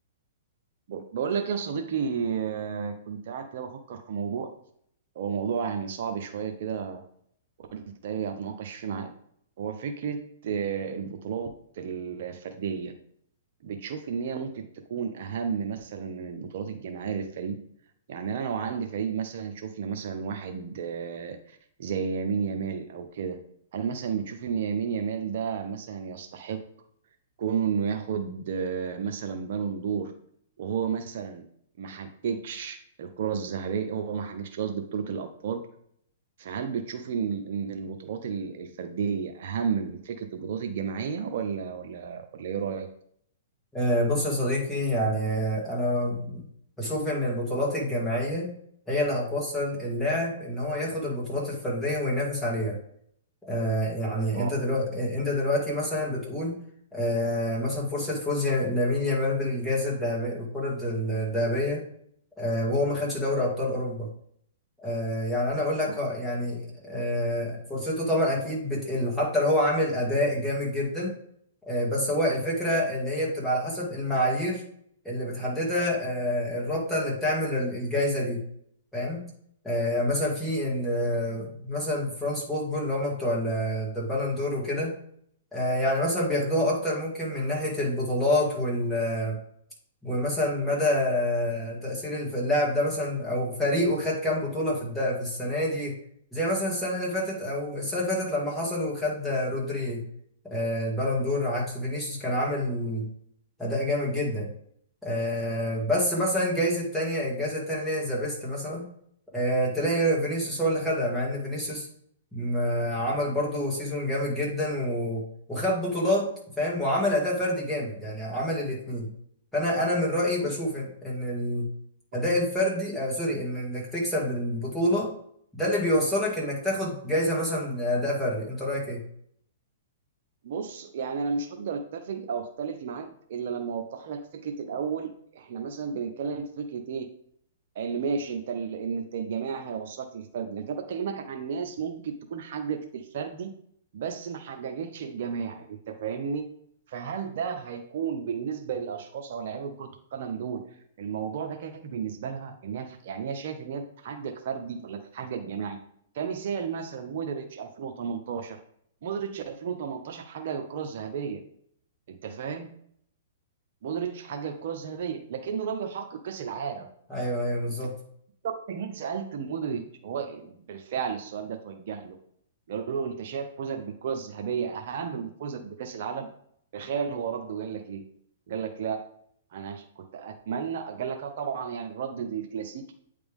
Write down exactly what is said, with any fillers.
بقول لك يا صديقي، آه، كنت قاعد كده بفكر في موضوع. هو موضوع يعني صعب شوية كده، وقلت ايه اتناقش فيه معاك. هو فكرة آه، البطولات الفردية. بتشوف ان هي ممكن تكون اهم مثلا من البطولات الجماعية للفريق؟ يعني انا لو عندي فريق مثلا، شفنا مثلا واحد آه، زي يمين يامال او كده، هل مثلا بتشوف ان يمين يامال ده مثلا يستحق كونه انه ياخد آه، مثلا بالون دور، وهو مثلا ما حققش الكرة الذهبية، هو ما حققش قصدي بطولة الأبطال؟ فهل بتشوف ان ان البطولات الفردية أهم من فكرة البطولات الجماعية، ولا ولا ولا إيه رأيك؟ آه، بص يا صديقي، يعني آه، أنا بشوف إن البطولات الجماعية هي اللي هتوصل اللاعب إن هو ياخد البطولات الفردية وينافس عليها. آه، يعني أنت اه. دلوقتي أنت دلوقتي مثلا بتقول آه، مثلا فرصة فوز لامين يامال بالجائزة الذهبية، الكرة الذهبية، آه، وهو ما خدش دوري أبطال أوروبا. آه، يعني انا اقول لك آه، يعني آه، فرصته طبعا اكيد بتقل حتى لو هو عامل اداء جامد جدا. آه، بس هو الفكره اللي هي بتبقى على حسب المعايير اللي بتحددها، آه، الرابطه اللي بتعمل الجائزه دي. فاهم؟ آه، يعني مثلا في إن، آه، مثلا فرانس فوتبول اللي هم بتوع البالون دور وكده. آه، يعني مثلا بياخدوها اكتر ممكن من ناحيه البطولات وال ومثلا مدى تأثير اللاعب ده مثلا أو فريقه خد كام بطولة في الد- في السنة دي. زي مثلا السنة اللي فاتت أو السنة اللي فاتت لما حصل وخد رودري آه، البالون دور عكس فينيسيوس، كان عامل أداء جامد جدا. آه، بس مثلا الجايزة التانية الجايزة التانية اللي هي ذا بيست مثلا، آه، تلاقي فينيسيوس هو اللي خدها، مع إن فينيسيوس م- عمل برضه سيزون جامد جدا و- وخد بطولات، فاهم؟ وعمل أداء فردي جامد، يعني عمل الاتنين. فانا انا من رايي بشوف ان إن الاداء الفردي، آه سوري، ان انك تكسب البطوله ده اللي بيوصلك انك تاخد جايزه مثلا اداء فردي. انت رايك ايه؟ بص، يعني انا مش هقدر اتفق او اختلف معاك الا لما اوضح لك فكره الاول. احنا مثلا بنتكلم في فكره ايه؟ ان ماشي انت ال- ان انت الجماعي هيوصلك للفردي، لكن انا بكلمك عن ناس ممكن تكون حققت الفردي بس ما حققتش الجماعي. انت فاهمني؟ فهل ده هيكون بالنسبه للاشخاص او لاعيبه كره القدم دول الموضوع ده كافي بالنسبه لها ان هي تح- يعني هي شايف ان هي تحقق فردي ولا تحقق جماعي؟ كمثال مثلا مودريتش ألفين وتمنتاشر. مودريتش ألفين وتمنتاشر حقق الكره الذهبيه. انت فاهم؟ مودريتش حقق الكره الذهبيه لكنه لم يحقق كاس العالم. ايوه، ايوه، بالظبط. انت جيت سالت مودريتش، هو بالفعل السؤال ده توجه له، قالوا له انت شايف فوزك بالكره الذهبيه اهم من فوزك بكاس العالم؟ تخيل هو رد وقال لك ايه؟ قال لك لا، انا ش- كنت اتمنى. قال لك اه طبعا، يعني الرد الكلاسيكي،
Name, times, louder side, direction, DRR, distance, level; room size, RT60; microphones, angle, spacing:
voice 1, 0.9-4.5 5.1-7.0 7.6-9.1 9.6-12.9 13.6-14.6 14.9-17.6 18.1-23.4 23.7-26.6 27.4-30.1 30.6-31.5 31.8-35.7 36.4-42.9 54.3-54.5 65.8-65.9 120.4-120.5 130.4-137.1 137.7-143.5 143.9-146.5 146.9-155.8 156.1-158.6 159.0-161.4 162.1-162.7 163.8-166.9 168.4-172.2 172.7-176.3 176.7-178.1 178.5-179.0 179.5-182.9, right 6 dB, 60° right, 6 dB, 0.7 m, -32 dB
voice 2, 43.7-46.4 46.8-48.5 48.9-52.8 53.4-56.5 56.9-61.8 62.4-64.1 64.8-71.1 71.7-74.6 75.0-78.4 78.9-79.2 79.6-84.9 85.5-89.4 90.0-95.9 96.3-100.0 100.4-103.1 103.6-104.5 105.0-108.8 109.3-111.9 112.3-115.2 115.5-116.3 116.6-119.1 119.5-121.7 122.1-125.1 125.5-129.0 167.1-167.9, left 1 dB, 5° left, -6 dB, 2.2 m, -27 dB
8.9 x 3.4 x 3.5 m, 0.66 s
hypercardioid pair, 140°, 0 cm